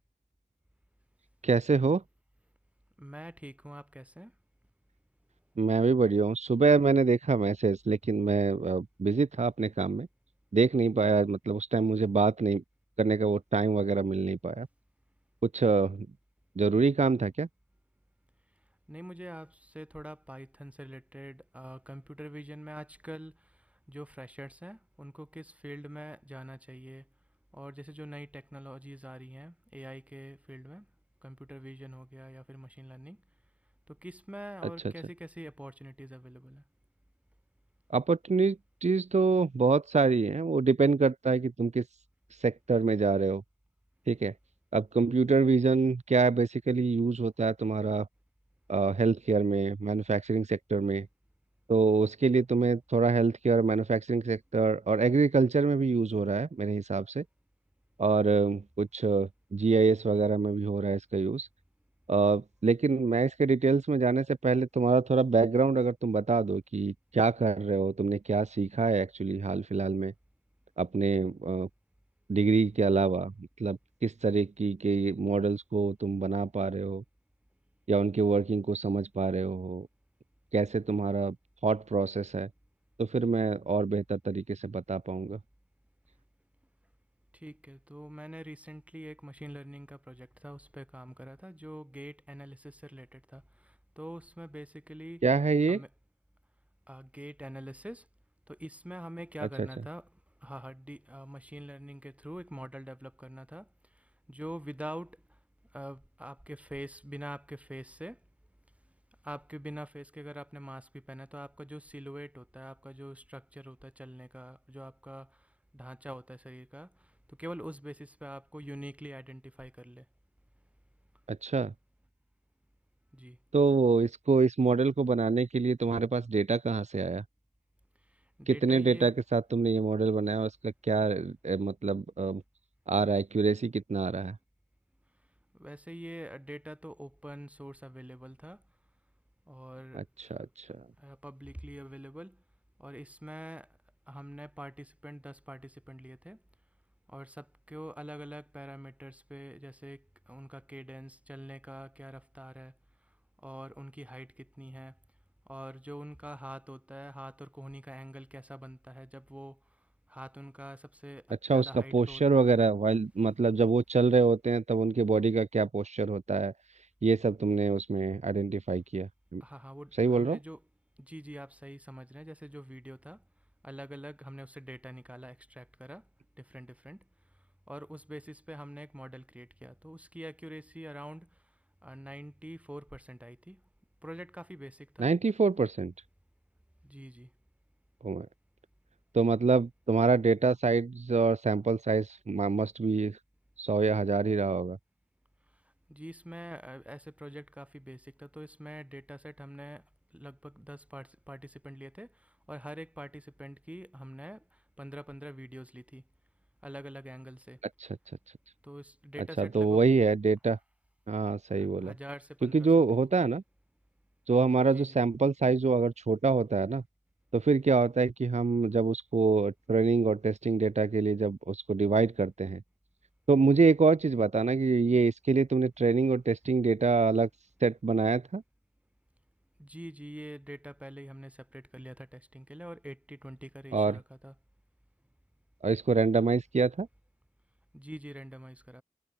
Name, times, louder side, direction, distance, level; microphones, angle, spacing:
voice 1, 1.4-2.0 5.6-10.1 10.5-12.6 13.0-14.7 15.4-16.1 16.6-17.5 37.9-41.8 42.4-43.4 44.1-44.3 44.7-48.1 48.7-51.1 51.7-57.2 58.0-61.5 62.1-70.1 70.8-71.7 72.3-73.3 73.6-77.0 77.9-79.9 80.5-81.4 81.6-82.5 83.0-85.4 95.2-95.8 121.3-121.7 123.5-127.2 128.5-132.4 132.9-134.4 139.9-140.7 161.4-166.5 167.0-169.4 170.0-170.4 185.0-185.9 188.0-188.3 189.1-193.2 193.6-194.8 207.8-207.9 209.4-210.6 211.1-211.9 212.5-213.4 214.3-216.8 217.3-222.6 223.3-227.3 227.6-228.4 233.7-234.0 235.6-236.9, right 4 dB, 60° right, 0.6 m, -26 dB
voice 2, 3.0-4.3 18.9-23.5 23.9-27.0 27.5-30.9 31.2-33.2 33.9-36.6 87.3-95.3 95.7-95.9 96.9-98.1 98.5-103.7 104.3-105.2 105.7-108.2 109.2-115.5 115.7-120.0 123.1-123.4 128.4-129.1 135.5-138.6 139.5-140.0 141.0-142.4 142.8-143.7 144.1-146.4 147.1-152.7 153.4-154.9 155.5-159.6 160.1-162.4 169.4-170.6 171.0-173.2 173.6-176.1 176.4-177.0 177.7-181.3 181.8-183.6 184.0-185.1 186.8-187.3 195.9-199.8 200.1-206.0 206.6-207.6 208.6-209.8 211.5-213.1 214.7-215.0 229.6-234.3 237.7-238.8, equal, 10° right, 3.0 m, -45 dB
wide cardioid pair, 50°, 13 cm